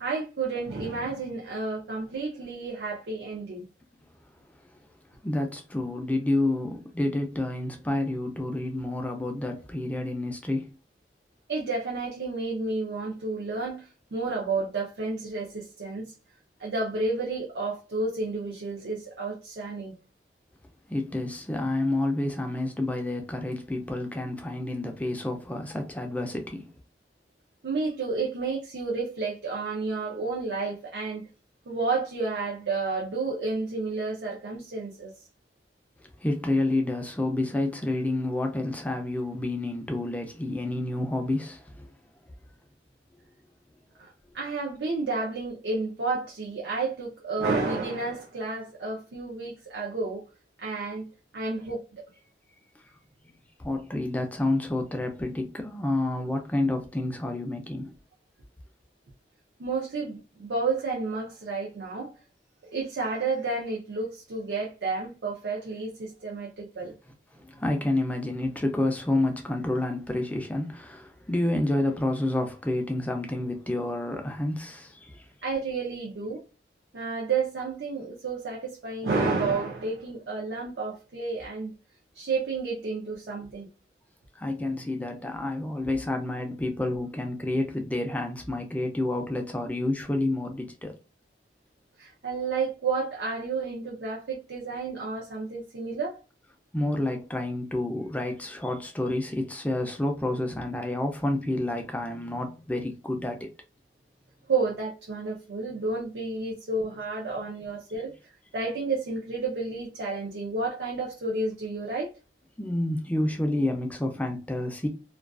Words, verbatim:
I couldn't imagine a completely happy ending. That's true. Did you did it uh, inspire you to read more about that period in history? It definitely made me want to learn more about the French resistance. The bravery of those individuals is outstanding. It is. I am always amazed by the courage people can find in the face of uh, such adversity. Me too, it makes you reflect on your own life and what you had uh, do in similar circumstances. It really does. So, besides reading, what else have you been into lately? Any new hobbies? I have been dabbling in pottery. I took a beginner's class a few weeks ago and I'm hooked. Pottery. That sounds so therapeutic. Uh, what kind of things are you making? Mostly bowls and mugs right now. It's harder than it looks to get them perfectly systematical. I can imagine it requires so much control and precision. Do you enjoy the process of creating something with your hands? I really do. Uh, there's something so satisfying about taking a lump of clay and shaping it into something. I can see that. I've always admired people who can create with their hands. My creative outlets are usually more digital. And like, what are you into graphic design or something similar? More like trying to write short stories. It's a slow process, and I often feel like I'm not very good at it. Oh, that's wonderful. Don't be so hard on yourself. Writing is incredibly challenging. What kind of stories do you write? Mm, usually a mix of fantasy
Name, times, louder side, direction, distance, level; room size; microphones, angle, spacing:
voice 1, 0.0-3.6 11.5-16.1 16.6-19.9 27.6-31.3 31.7-35.1 44.0-50.2 50.6-52.0 59.6-62.1 62.7-66.9 75.4-76.4 76.9-81.7 82.1-83.7 92.0-96.2 104.5-108.1 108.5-112.1, right 3 dB, 75° right, 0.5 m, -31 dB
voice 2, 5.2-10.7 20.9-26.7 36.2-41.9 53.6-57.9 67.3-75.3 84.4-90.9 96.7-103.5 112.6-114.9, left 1 dB, 10° left, 0.3 m, -29 dB
2.3 x 2.3 x 2.3 m
head